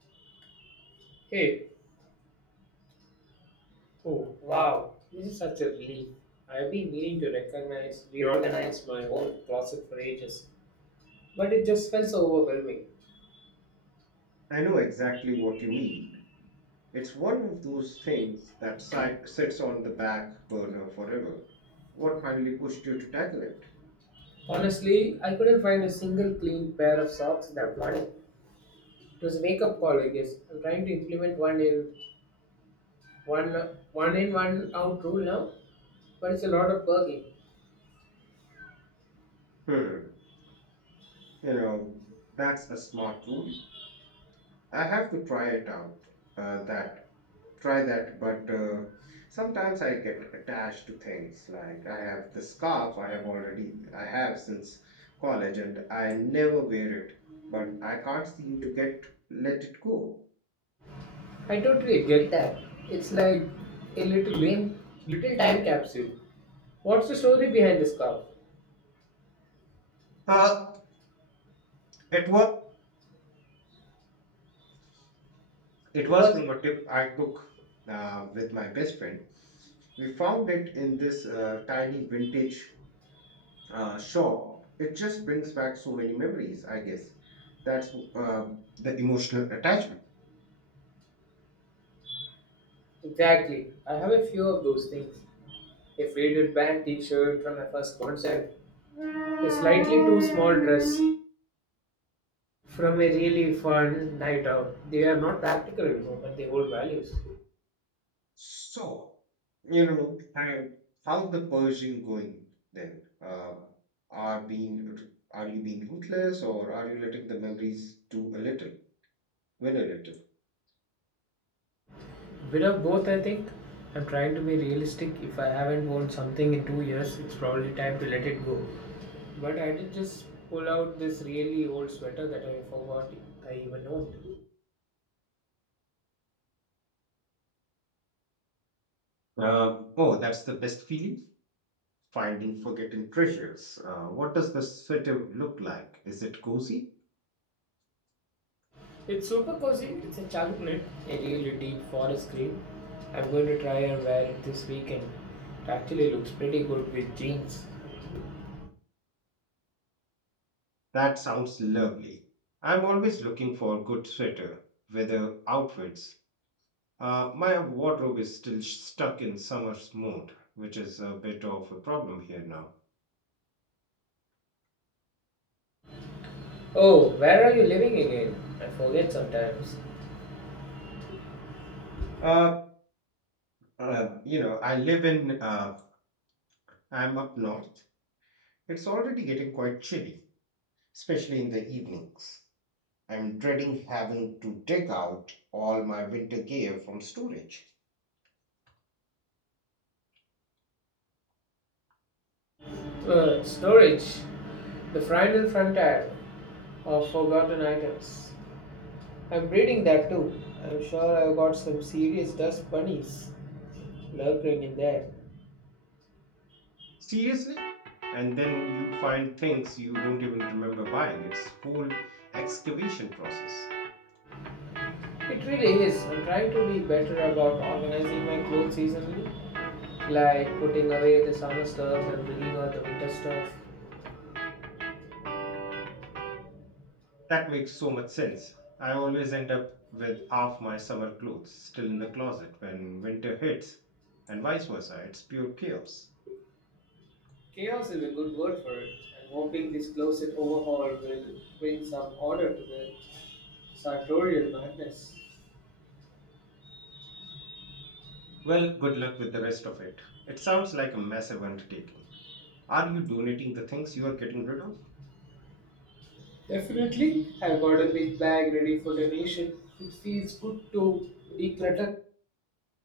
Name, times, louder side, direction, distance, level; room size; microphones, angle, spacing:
voice 1, 4.0-4.8 5.1-6.0 6.5-10.4 11.3-12.8 15.7-16.0 18.9-19.1 24.4-28.0 29.2-32.1 33.1-35.5 36.2-37.2 38.6-38.7 43.5-44.0 57.4-57.7 58.6-58.7 60.9-66.1 66.8-68.2 76.1-76.3 92.1-92.3 93.0-95.1 95.5-95.6 96.0-98.5 98.9-101.1 102.7-107.3 121.9-134.4 148.8-158.7 175.9-182.3 202.6-215.3 216.8-216.9 224.3-236.6 247.6-255.3 256.7-258.5 260.4-260.5 262.1-262.5 266.3-269.5 269.8-271.9, right 1 dB, ahead, 0.6 m, -27 dB
voice 2, 14.5-16.2 16.9-21.4 21.9-23.6 39.7-40.1 41.4-42.0 42.3-43.5 44.7-45.9 46.4-47.0 47.6-57.1 57.5-59.0 59.3-60.2 70.3-70.8 72.1-72.5 75.9-77.5 77.9-79.2 79.6-79.7 80.0-82.7 83.7-87.1 87.7-89.9 108.4-109.1 109.6-110.7 111.1-112.4 112.7-113.7 114.1-118.8 119.6-120.1 139.4-141.2 142.1-146.8 160.9-162.2 162.6-164.6 164.9-166.1 167.0-172.7 182.2-182.6 183.8-185.8 186.9-187.6 188.7-190.1 190.9-192.4 193.1-195.2 195.5-197.6 217.1-217.6 218.1-222.0 222.3-223.7 237.3-238.5 238.8-239.6 239.9-243.7 244.3-246.0 258.4-261.8 262.7-264.8, right 1 dB, 40° right, 0.4 m, -30 dB
sound 1, 217.6-226.9 227.2-236.5, right 5 dB, 75° right, 0.8 m, -38 dB
2.3 x 2.1 x 2.6 m
omnidirectional pair, 1.1 m